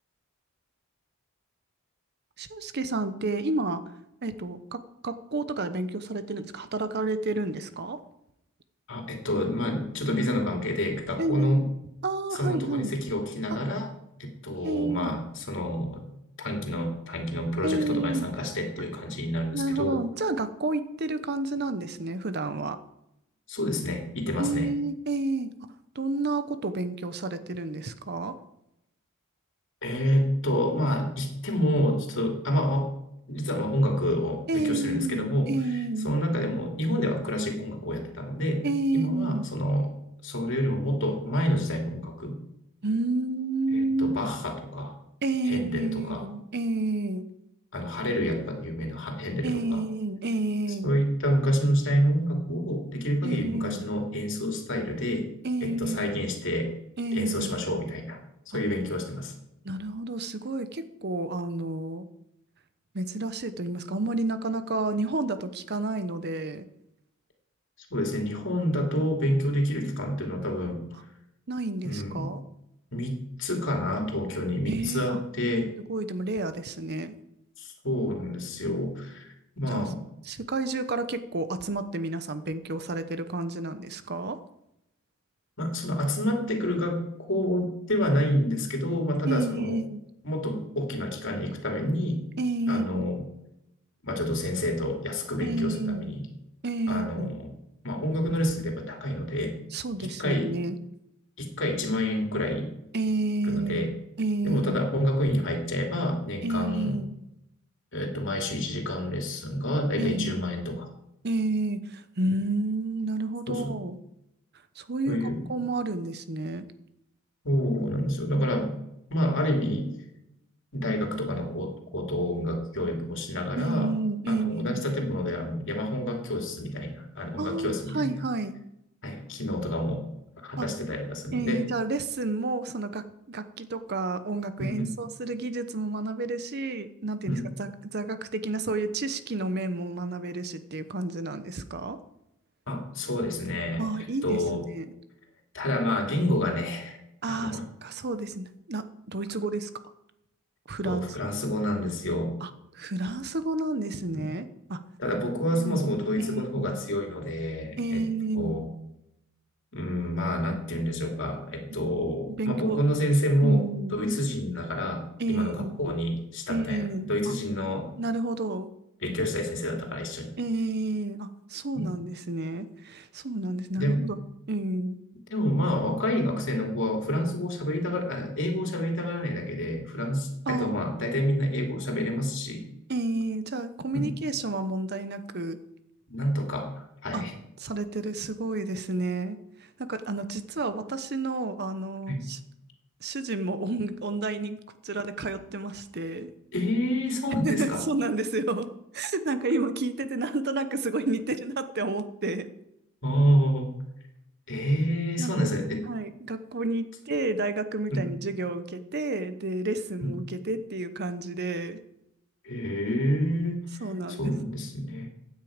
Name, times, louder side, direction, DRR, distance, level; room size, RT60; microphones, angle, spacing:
voice 1, 2.4-3.8 4.2-8.0 11.2-11.7 12.0-12.9 13.5-13.6 14.6-15.2 17.6-18.3 19.5-22.8 24.4-25.5 25.9-28.4 34.5-36.1 38.6-39.5 42.8-44.2 45.2-47.3 49.4-50.9 53.2-53.8 55.4-56.2 57.0-57.6 58.5-58.6 59.6-62.1 62.9-66.7 71.5-72.4 74.7-75.2 75.9-77.1 79.7-79.9 80.2-84.4 89.2-90.0 92.4-93.1 95.4-96.1 96.6-97.4 99.7-100.8 102.9-103.9 104.2-104.8 106.4-107.1 110.0-110.5 111.2-114.0 114.7-115.2 115.5-116.7 123.5-124.9 127.4-128.5 130.6-130.7 131.3-142.0 143.8-144.9 147.2-149.7 150.7-151.0 152.4-154.8 155.1-155.2 155.5-155.9 156.2-156.7 157.8-158.6 161.7-161.8 162.3-162.9 163.4-164.0 165.2-165.8 166.5-167.3 168.0-168.7 170.4-174.2 174.5-175.0 180.5-180.9 182.9-185.6 187.1-187.3 187.6-192.4 193.0-196.3 197.3-202.5 205.2-205.6 205.8-211.8 213.8-214.3, right 2 dB, 50° right, 11 dB, 1.0 m, -30 dB
voice 2, 8.9-11.6 12.4-13.9 14.2-16.0 16.4-20.0 23.5-24.7 29.8-32.9 33.3-35.5 36.0-38.6 38.9-39.9 40.2-42.3 43.7-44.9 45.5-46.2 47.7-49.8 50.8-55.3 55.6-56.7 57.1-58.2 58.5-59.3 67.9-70.8 71.8-72.3 72.9-75.7 77.6-79.3 79.6-80.0 85.6-87.0 87.3-89.8 90.2-92.2 92.7-93.2 94.0-96.2 96.9-97.4 97.8-99.6 100.0-100.5 101.4-102.7 103.5-103.9 104.4-107.0 107.9-110.9 113.5-113.8 115.1-115.5 117.4-118.7 119.1-119.9 120.7-123.9 124.3-128.1 129.0-130.0 130.4-131.6 134.6-134.9 137.2-137.4 142.7-143.8 144.2-144.6 145.5-147.0 147.3-147.6 150.8-152.3 154.1-154.3 155.0-158.0 158.3-158.7 159.7-163.6 163.9-167.9 169.0-170.3 171.7-171.9 173.8-174.0 175.3-182.6 183.9-184.1 186.1-187.3 192.1-192.2 196.5-197.8 203.0-203.7 204.5-205.9 207.9-208.0 210.0-210.1 212.4-213.6 214.2-215.1, equal, 65° left, 3 dB, 2.8 m, -28 dB
16.0 x 9.4 x 5.1 m, 0.81 s
head